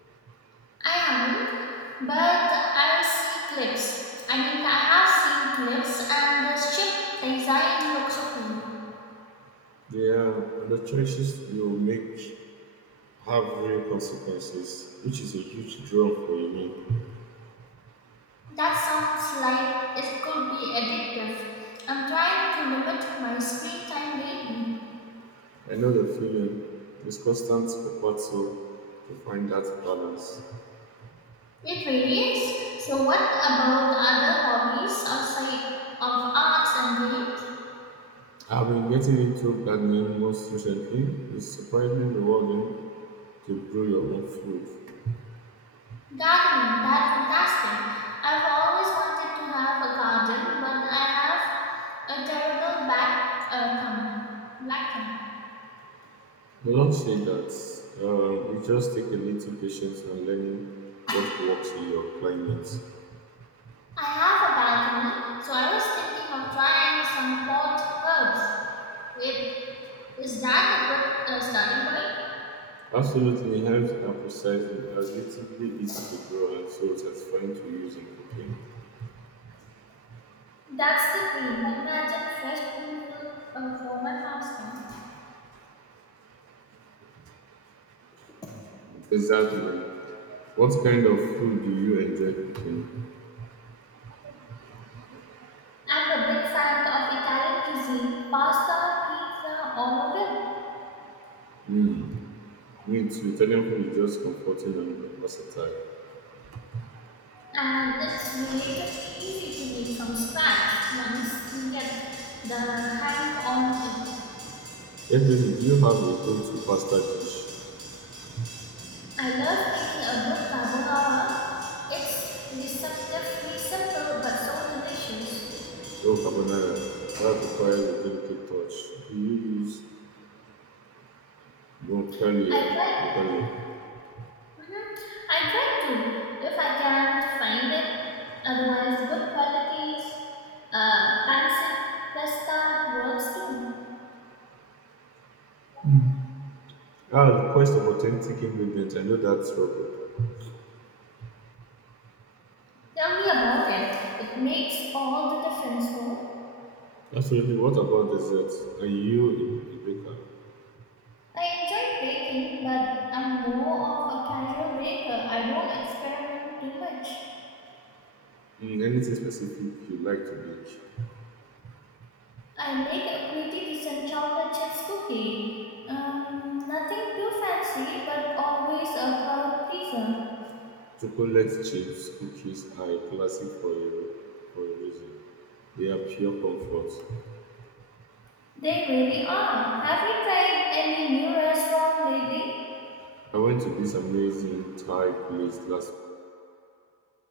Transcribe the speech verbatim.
I haven't, but I see clips. I mean, I have seen clips, and the ship design looks so cool. Yeah, and the choices you make have real consequences, which is a huge draw for me. That sounds like it could be addictive. I'm trying to limit my screen time lately. I know the feeling. It's constant battle to find that balance. It really is. So, what about other hobbies outside of arts and games? I've been getting into gardening most recently. It's surprisingly rewarding to grow your own food. Gardening, that's fantastic. I've always wanted to have a garden, but I have a terrible back uh, thumb. Black thumb. I don't say that. Um, it just take a little patience and learning what works in your climate. I have a balcony, so I was thinking of trying some pot herbs. It, is that a good uh, starting point? Absolutely, herbs are precisely are relatively easy to grow and so satisfying to use in cooking. That's the dream. Imagine fresh people uh, for my pasta. Exactly. What kind of food do you enjoy cooking? I'm a big fan of Italian cuisine, pasta, pizza, all of it. Mm. Me too. Italian food is just comforting and versatile. And it's really easy to make from scratch once you get the hang on it. Definitely, do you have a go-to pasta dish? I love making a good carbonara. It's deceptively simple but so delicious. Oh, carbonara. That requires a delicate touch. Do you use guanciale? I try, Guanciale. Mhm. I try to, if I can find it. Otherwise, good qualities, uh, pancit pasta works too. Ah, the quest of authentic ingredients. I know that struggle. Tell me about it. It makes all the difference, though. Absolutely. What about desserts? Are you a a baker? I enjoy baking, but I'm more of a casual baker. I don't experiment too much. Mm, anything specific you like to bake? I make a pretty decent chocolate chips cookie. Um, nothing too fancy, but always a crowd pleaser. Chocolate chips cookies are a classic for a, for a reason. They are pure comfort. They really are. Have you tried any new restaurant lately? I went to this amazing Thai place last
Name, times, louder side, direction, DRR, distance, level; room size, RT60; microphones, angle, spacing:
voice 1, 0.8-1.5 2.0-3.9 4.3-8.7 18.5-24.7 31.6-35.6 36.0-37.3 46.1-51.5 52.1-53.2 53.5-54.2 54.6-55.1 61.1-61.2 64.0-65.2 65.4-68.4 69.1-69.4 70.2-72.1 75.9-76.1 77.9-78.0 80.7-83.3 83.5-85.0 88.4-88.5 95.9-100.4 102.8-102.9 107.3-114.1 119.2-121.3 121.9-125.5 132.5-133.0 134.6-138.0 138.4-140.2 140.7-141.8 142.1-143.7 145.7-145.9 153.0-156.2 161.3-167.2 172.6-175.5 175.9-180.3 188.6-192.5, left 1 dB, 15° left, -4 dB, 0.7 m, -26 dB
voice 2, 9.9-12.0 13.3-14.8 15.0-17.0 25.7-26.6 27.0-27.7 28.0-28.5 29.3-30.2 38.5-42.7 43.5-44.6 45.1-45.2 56.6-57.5 58.0-60.6 61.1-62.8 72.9-78.0 78.3-78.5 88.9-89.8 90.6-92.9 95.1-95.2 101.7-102.1 102.9-105.1 105.6-105.8 115.1-117.4 118.4-118.5 126.0-126.8 127.2-128.7 129.1-129.7 131.8-132.7 133.0-133.5 145.8-146.1 147.1-149.9 150.2-150.3 157.1-158.4 158.8-160.2 168.6-170.6 181.0-181.9 182.2-184.1 184.6-184.9 185.8-186.9 193.3-195.9, right 5 dB, 65° right, 6 dB, 0.3 m, -26 dB
sound 1, 108.1-127.8, equal, 20° right, 0.6 m, -41 dB
7.3 x 3.1 x 4.2 m, 2.8 s
head